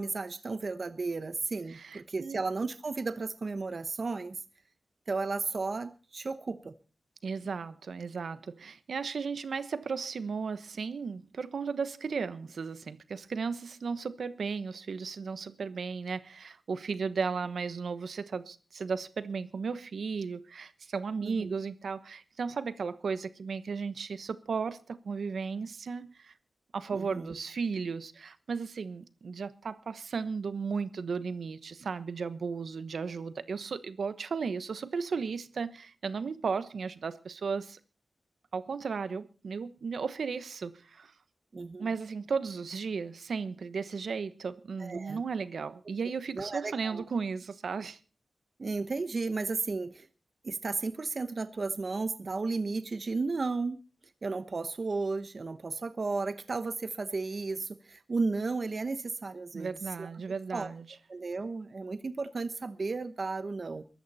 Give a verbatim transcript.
Amizade tão verdadeira assim, porque se Hum. ela não te convida para as comemorações, então ela só te ocupa. Exato, exato. Eu acho que a gente mais se aproximou, assim, por conta das crianças, assim, porque as crianças se dão super bem, os filhos se dão super bem, né. O filho dela mais novo se tá se dá super bem com o meu filho, são Uhum. amigos e tal. Então sabe aquela coisa que meio que a gente suporta a convivência a favor Uhum. dos filhos, mas assim, já tá passando muito do limite, sabe, de abuso, de ajuda. Eu sou igual eu te falei, eu sou super solícita, eu não me importo em ajudar as pessoas, ao contrário, eu me ofereço. Uhum. Mas assim, todos os dias, sempre, desse jeito, hum, É. não é legal. E aí eu fico Não é sofrendo legal. com isso, sabe. Entendi, mas assim, está cem por cento nas tuas mãos dar o limite de: "Não, eu não posso hoje, eu não posso agora, que tal você fazer isso?". O não, ele é necessário às vezes, senão Verdade, não tem foco, verdade. entendeu. É muito importante saber dar o não.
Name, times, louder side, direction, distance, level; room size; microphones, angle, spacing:
voice 1, 0.0-4.4 5.1-6.7 21.2-21.5 26.9-27.4 41.5-41.9 44.8-45.2 46.3-47.0 48.6-50.1 50.4-53.8 54.2-60.1 60.5-60.7 61.1-63.8, right 3 dB, 40° right, 0.9 m, -34 dB
voice 2, 1.7-2.4 7.2-26.3 26.7-37.8 38.5-41.1 41.8-48.0 59.5-60.9, right 5 dB, 65° right, 1.1 m, -35 dB
22.5 x 13.5 x 4.2 m
wide cardioid pair, 175°, 0 cm